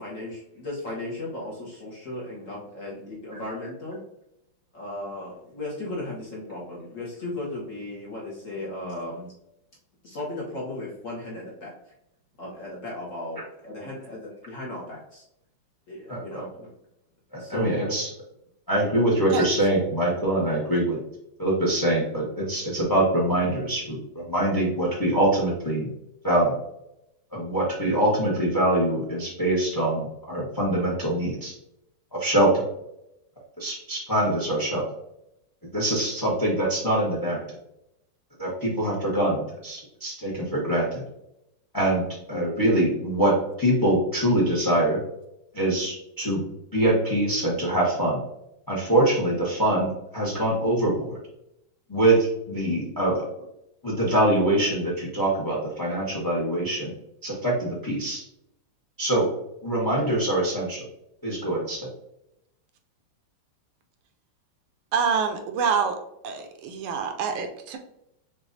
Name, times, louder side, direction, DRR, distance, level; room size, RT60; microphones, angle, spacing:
voice 1, 0.0-4.0 4.7-9.3 10.0-11.7 12.4-15.2 15.9-16.7 17.4-17.9, left 2 dB, 50° left, -4 dB, 1.0 m, -36 dB
voice 2, 17.3-18.1 18.7-21.0 21.4-25.9 26.2-26.5 27.3-31.5 32.1-32.5 33.6-34.8 35.7-37.4 38.4-41.0 41.7-42.0 42.3-45.0 45.5-46.4 46.7-48.2 48.7-51.2 51.9-53.3 53.8-56.9 57.2-58.2 59.0-59.3 59.6-60.8 61.2-61.9, right 1 dB, 25° left, -4 dB, 0.4 m, -24 dB
voice 3, 64.9-66.0 66.2-67.8, right 6 dB, 75° right, 5 dB, 1.3 m, -26 dB
5.9 x 2.5 x 2.6 m, 0.82 s
omnidirectional pair, 2.3 m